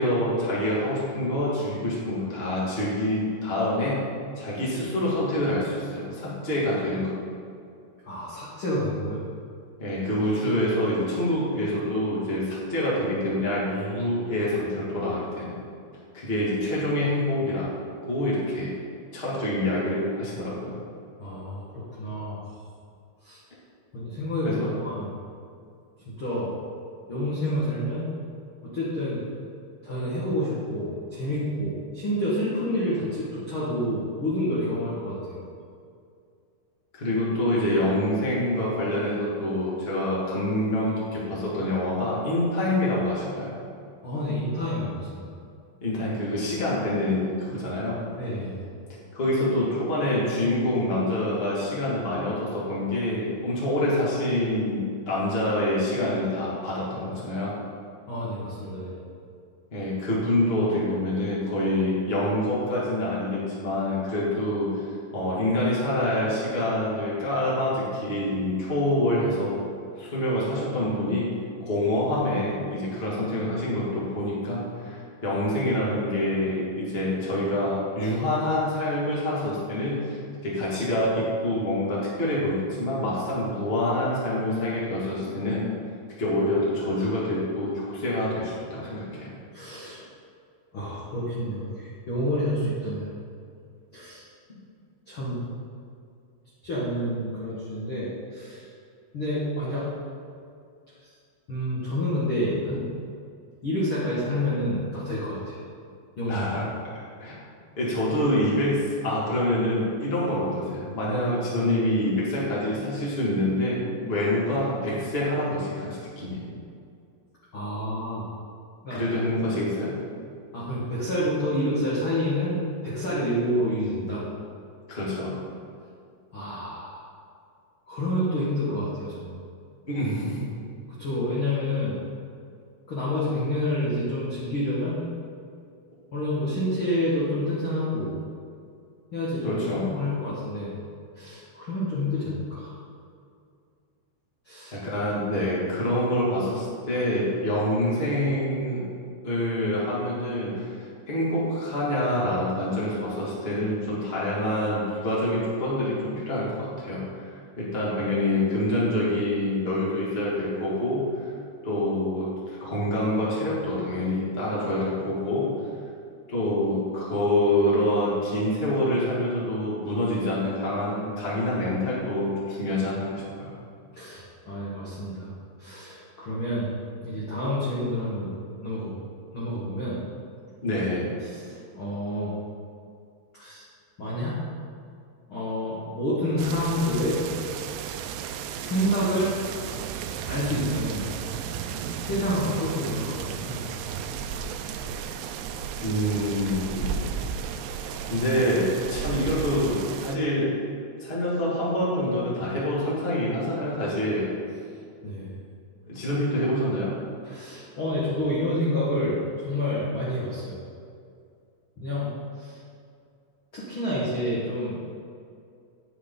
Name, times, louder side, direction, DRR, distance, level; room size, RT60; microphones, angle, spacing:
voice 1, 0.0-4.1 4.4-7.1 9.8-15.5 16.1-17.7 18.1-18.7 19.1-20.8 24.4-24.7 36.9-43.5 45.8-48.0 49.1-57.5 59.7-64.8 65.1-69.6 70.0-71.3 71.6-80.2 80.4-85.6 86.2-89.3 106.3-106.7 107.2-107.4 107.8-115.9 116.2-116.4 118.9-119.9 124.9-125.4 129.9-130.5 139.4-139.9 144.7-148.9 149.2-150.7 151.1-161.2 161.6-165.5 166.3-173.5 180.6-181.1 195.8-197.2 197.8-200.5 201.0-204.3 205.9-206.9, left 1 dB, 20° left, -7 dB, 1.7 m, -26 dB
voice 2, 8.0-9.2 21.2-22.4 23.2-23.4 23.9-25.1 26.1-26.5 27.1-28.1 28.6-29.2 29.8-35.4 44.0-45.4 48.2-48.6 58.1-59.0 89.5-90.1 90.7-93.1 93.9-94.3 95.1-95.4 96.6-98.7 99.1-99.9 101.0-101.1 101.5-102.9 103.6-105.6 106.2-106.4 117.5-118.3 118.8-119.0 120.5-122.6 122.8-124.2 126.3-127.1 127.9-129.3 130.9-132.0 132.9-135.0 136.1-138.1 139.1-140.7 141.1-142.7 144.4-144.8 173.9-175.3 175.6-176.7 177.0-178.3 178.6-178.9 179.3-180.0 181.2-182.3 183.3-183.7 184.0-184.4 185.3-187.2 188.6-189.3 190.3-191.0 192.0-193.6 205.0-205.3 207.2-210.6 211.8-212.1 212.4-212.6 213.5-214.9, left 1 dB, 45° left, -9 dB, 1.7 m, -28 dB
sound 1, 186.4-200.2, right 7 dB, 85° right, 2.9 m, -34 dB
11.5 x 9.2 x 4.0 m, 2.4 s
omnidirectional pair, 5.1 m